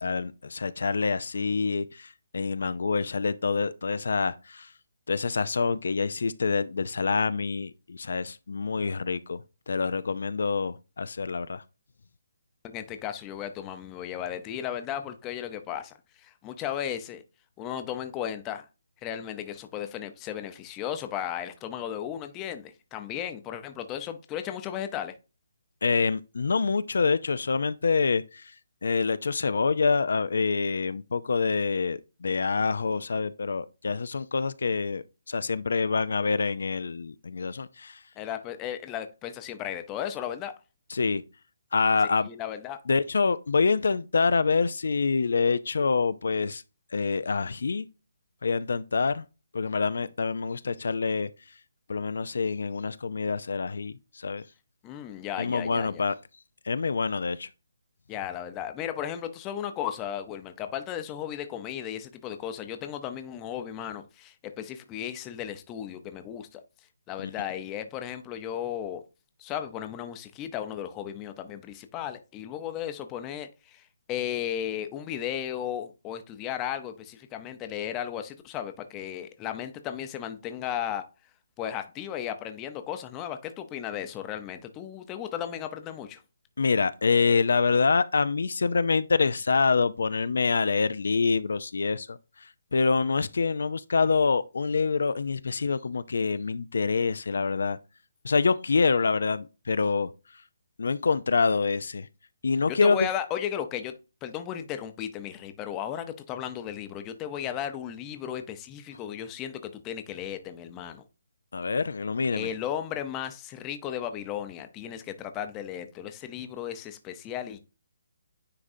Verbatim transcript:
a- o sea, echarle así en el mangú, echarle todo, toda esa, todo ese sazón que ya hiciste de- del salami, y, o sea, es muy rico. Te lo recomiendo hacer, la verdad. En este caso yo voy a tomar, me voy a llevar de ti, la verdad, porque oye lo que pasa. Muchas veces uno no toma en cuenta realmente que eso puede fene- ser beneficioso para el estómago de uno, ¿entiendes? También, por ejemplo, todo eso, tú le echas muchos vegetales. Eh, no mucho, de hecho, solamente eh, le echo cebolla, a- eh, un poco de, de ajo, ¿sabes? Pero ya esas son cosas que, o sea, siempre van a ver en el, en el sazón. En la, en la despensa siempre hay de todo eso, la verdad. Sí. A- Sí, a- la verdad. de hecho, voy a intentar a ver si le echo, pues, eh, ají. Voy a intentar, porque en verdad me- también me gusta echarle, por lo menos en algunas comidas, el ají, ¿sabes? Mm, ya, Es muy ya, ya, bueno ya. para, es muy bueno, de hecho. Ya, la verdad. Mira, por ejemplo, tú sabes una cosa, Wilmer, que aparte de esos hobbies de comida y ese tipo de cosas, yo tengo también un hobby, mano, específico y es el del estudio, que me gusta, la verdad. Y es, por ejemplo, yo, ¿sabes? Ponerme una musiquita, uno de los hobbies míos también principales. Y luego de eso, poner eh, un video o estudiar algo específicamente, leer algo así, tú sabes, para que la mente también se mantenga, pues, activa y aprendiendo cosas nuevas. ¿Qué tú opinas de eso realmente? ¿Tú te gusta también aprender mucho? Mira, eh, la verdad a mí siempre me ha interesado ponerme a leer libros y eso, pero no es que no he buscado un libro en específico como que me interese, la verdad. O sea, yo quiero, la verdad, pero no he encontrado ese. Y no Yo te quiero... voy a dar, oye, que lo que yo, perdón por interrumpirte, mi rey, pero ahora que tú estás hablando de libro, yo te voy a dar un libro específico que yo siento que tú tienes que leerte, mi hermano. A ver, ilumíneme. El hombre más rico de Babilonia, tienes que tratar de leértelo. Ese libro es especial y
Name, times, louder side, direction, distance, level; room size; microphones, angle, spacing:
voice 1, 0.0-4.7 5.1-9.4 9.7-11.6 25.8-28.4 28.8-38.0 40.9-41.2 41.7-42.3 42.9-46.6 46.9-47.9 48.4-49.2 49.5-51.3 51.9-53.9 54.2-54.4 55.4-56.1 56.7-57.5 86.6-92.2 92.7-97.8 98.2-100.1 100.8-102.1 102.4-103.0 111.5-112.5, left 4 dB, 75° left, 0.5 m, -26 dB
voice 2, 12.7-17.2 17.6-18.6 19.0-25.1 38.2-40.5 42.2-42.8 54.8-56.0 58.1-66.6 67.1-69.0 69.4-73.8 74.1-81.1 81.6-86.2 102.7-103.9 104.2-111.0 112.3-117.7, left 10 dB, 15° left, 0.7 m, -35 dB
9.7 x 3.8 x 2.7 m
hypercardioid pair, 165°, 0 cm